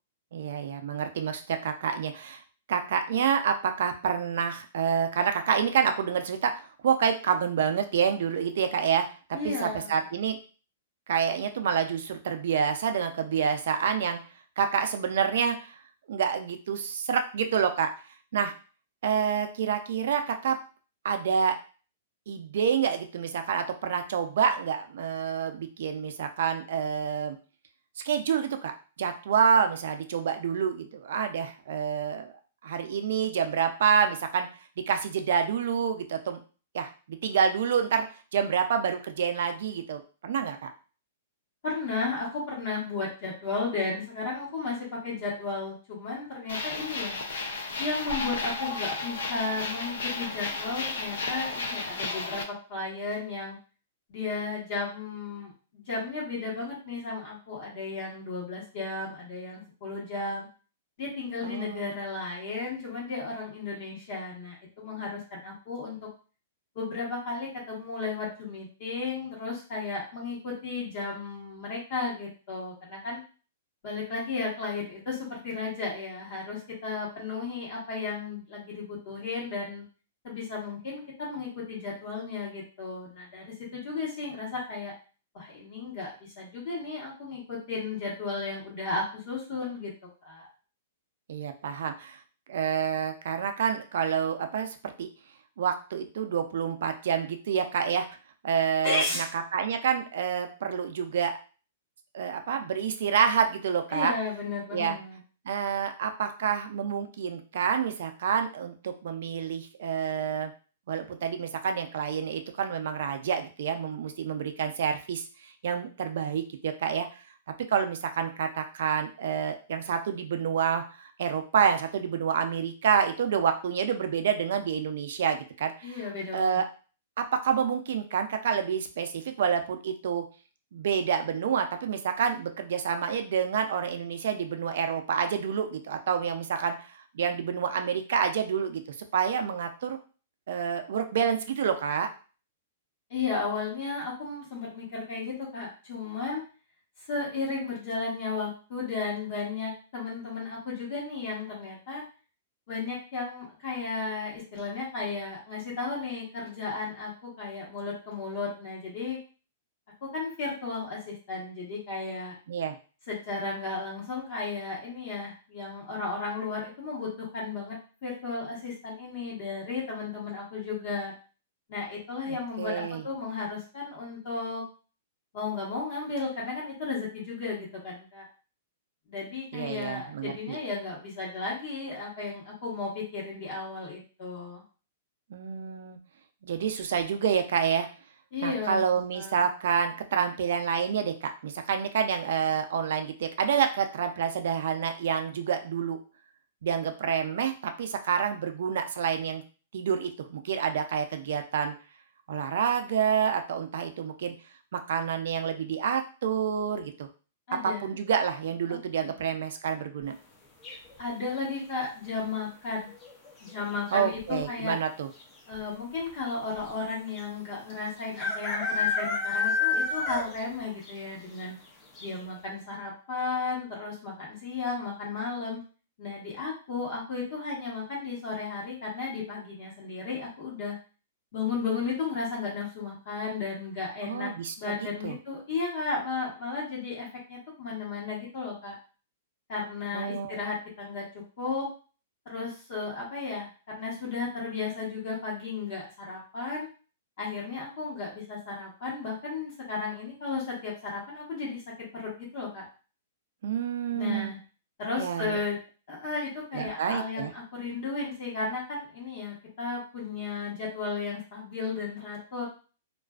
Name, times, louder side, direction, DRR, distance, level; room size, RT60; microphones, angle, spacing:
voice 1, 0.3-2.4 2.7-9.1 9.4-10.4 11.1-14.2 14.6-15.8 16.1-17.9 18.3-18.5 19.0-20.6 21.0-21.6 22.3-27.4 28.0-28.7 29.0-32.3 32.6-34.5 34.9-36.4 36.7-38.1 38.3-40.7 61.4-62.0 91.3-92.2 92.5-95.1 95.6-98.1 98.4-101.3 102.1-104.1 104.7-105.0 105.5-110.5 110.9-117.1 117.7-125.9 126.3-126.6 127.2-130.2 130.7-136.8 137.1-140.0 140.5-142.1 162.5-162.8 172.3-173.0 179.5-180.6 185.3-186.0 186.4-187.9 188.4-196.0 196.6-199.4 199.7-201.7 202.3-204.3 204.7-207.1 207.6-210.2 213.9-215.1 234.0-234.5 235.0-235.2 239.9-240.4 253.4-254.3 255.0-255.4 256.5-257.3, right 7 dB, 65° right, 7 dB, 0.4 m, -28 dB
voice 2, 9.3-9.9 41.6-47.2 47.8-52.4 52.7-53.6 54.1-60.5 61.0-66.0 66.7-73.2 73.8-79.8 80.2-84.9 85.3-89.9 90.2-90.5 98.8-99.3 103.9-105.2 125.8-126.6 143.1-146.4 147.1-152.0 152.7-159.2 160.1-162.3 163.1-171.1 171.7-174.6 175.3-178.3 179.1-184.6 188.3-188.8 189.1-189.4 207.5-207.9 208.7-209.2 211.0-212.9 213.4-214.7 215.5-221.5 222.0-225.6 226.0-230.8 231.3-234.3 234.6-238.8 239.5-241.0 241.4-241.7 242.3-246.7 247.2-251.6 251.9-252.6 253.9-254.4 254.8-255.6 255.9-262.4, left 4 dB, 50° left, -5 dB, 1.0 m, -34 dB
sound 1, 46.5-52.4, left 3 dB, 80° left, 0.4 m, -33 dB
sound 2, 210.6-211.1 212.9-213.3 213.6-213.7 213.9-214.4 215.2-215.3 215.5-215.6 217.2-217.3 218.2-220.5 220.8-220.9 221.4-221.5 222.0-222.1, left 5 dB, 20° left, 0.4 m, -28 dB
2.4 x 2.2 x 2.3 m, 0.36 s
hypercardioid pair, 165°, 0 cm